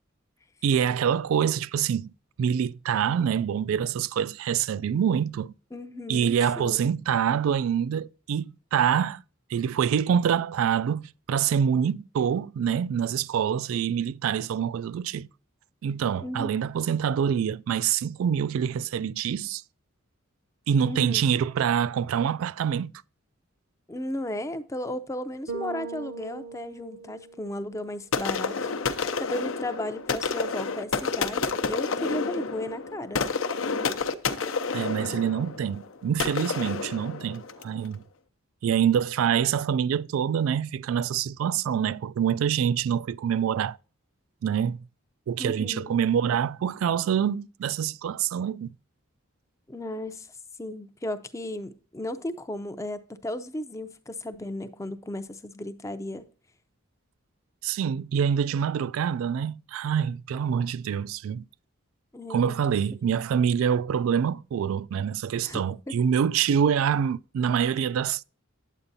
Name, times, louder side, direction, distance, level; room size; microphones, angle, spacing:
voice 1, 0.6-2.1 2.4-5.5 6.1-9.2 9.5-15.3 15.8-19.6 20.7-22.9 34.7-38.0 38.6-43.8 44.4-44.8 45.3-48.7 57.6-61.4 62.3-68.2, right 8 dB, 80° right, 0.3 m, -26 dB
voice 2, 5.7-6.8 16.2-16.5 20.8-21.3 23.9-28.6 28.8-33.5 45.4-45.9 49.7-50.3 50.6-56.3 62.1-62.5 65.4-65.6 65.9-66.0, left 1 dB, 15° left, 0.5 m, -35 dB
Bass guitar, 25.5-27.8, right 4 dB, 60° right, 0.8 m, -39 dB
sound 1, 28.1-37.8, left 5 dB, 70° left, 0.7 m, -30 dB
8.8 x 8.3 x 2.6 m
head